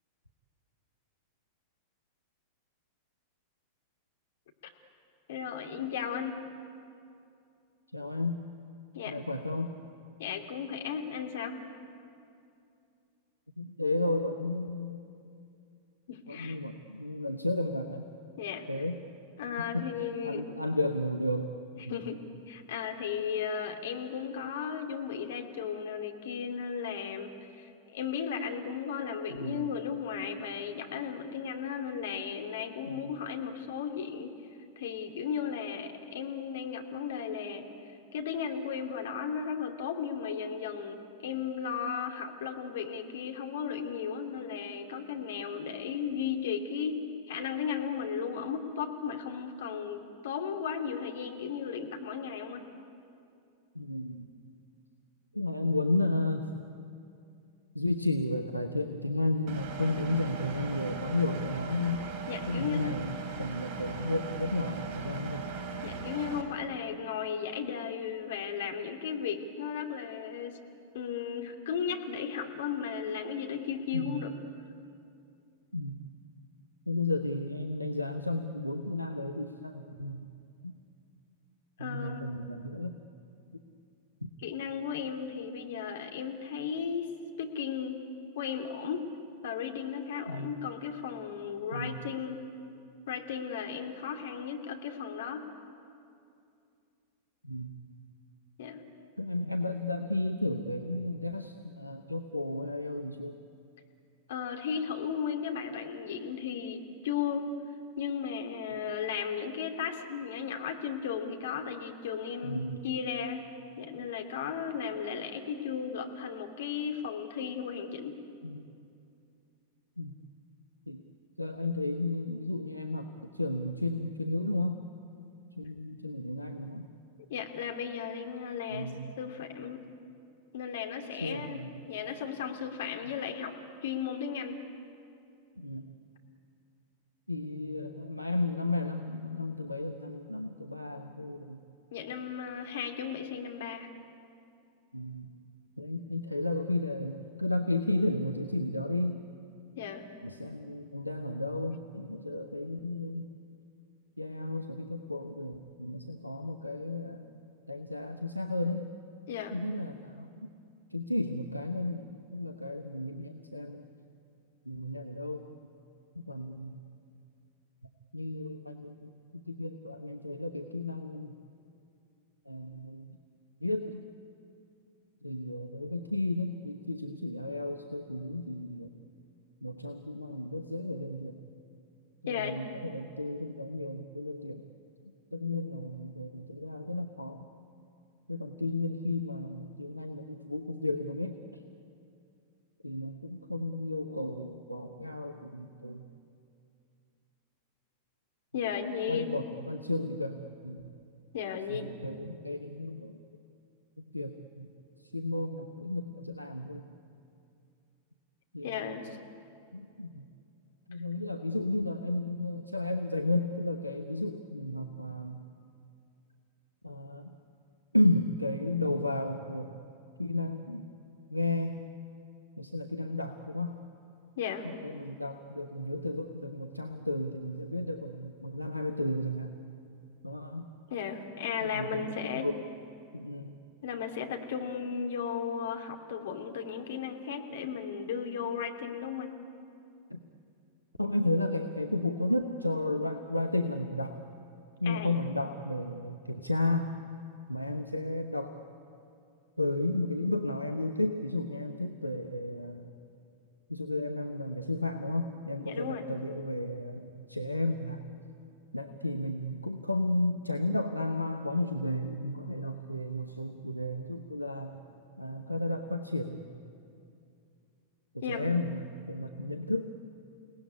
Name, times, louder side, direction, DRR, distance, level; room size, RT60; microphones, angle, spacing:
voice 1, 5.3-6.4 8.9-9.2 10.2-11.6 16.1-16.6 18.4-18.7 19.4-20.4 21.8-22.2 22.5-34.3 34.8-52.6 62.3-62.9 65.8-70.6 70.9-74.3 81.8-82.2 84.4-87.1 87.4-88.0 88.3-89.1 89.4-92.4 93.1-95.5 98.6-98.8 104.3-107.5 108.0-113.4 113.8-118.2 127.3-128.9 129.2-129.8 130.5-131.6 131.9-133.5 133.8-134.6 141.9-143.9 149.8-150.1 159.3-159.6 182.3-182.6 198.5-199.4 201.3-201.9 208.6-209.0 224.4-224.7 230.9-232.5 233.8-239.3 244.8-245.2 255.6-256.0 268.2-268.5, left 7 dB, 60° left, 3 dB, 2.7 m, -35 dB
voice 2, 7.9-8.4 9.1-9.7 13.6-15.0 16.3-18.1 18.7-19.0 19.7-19.8 20.2-21.5 21.9-22.0 29.3-29.7 32.9-33.1 53.7-54.3 55.3-56.7 57.7-62.0 62.5-65.4 73.9-74.2 75.7-76.0 76.9-80.3 80.6-80.7 81.8-82.9 83.5-83.6 84.2-84.3 90.3-90.5 91.7-92.0 97.4-97.7 99.2-103.4 112.4-112.8 118.4-118.7 120.0-120.2 120.9-121.0 121.4-124.8 125.6-126.9 128.7-129.1 131.2-131.7 135.6-135.9 137.3-141.6 144.9-145.3 145.8-149.2 150.2-153.3 154.2-157.4 157.7-158.9 159.5-160.5 160.9-163.8 164.6-165.4 166.3-166.8 168.1-169.1 169.5-171.3 172.5-173.1 173.6-174.1 175.2-178.9 179.6-181.4 182.2-184.6 185.3-187.4 188.3-191.6 192.8-196.0 199.1-200.8 201.7-203.2 204.0-204.7 205.1-206.8 208.5-209.2 209.7-210.2 210.9-215.4 216.8-217.3 217.9-219.7 220.2-220.9 221.3-221.9 222.6-223.8 224.6-229.5 230.2-230.7 231.6-232.6 233.1-233.5 240.1-240.2 241.0-244.2 244.8-246.9 247.5-248.6 249.6-252.9 253.7-258.0 258.7-264.8 265.2-266.4 268.1-269.9, left 2 dB, 90° left, 5 dB, 1.0 m, -33 dB
Engine, 59.5-66.4, right 4 dB, 40° right, 4.7 m, -39 dB
29.5 x 18.5 x 9.8 m, 2.5 s
figure-of-eight pair, 90°, 0 cm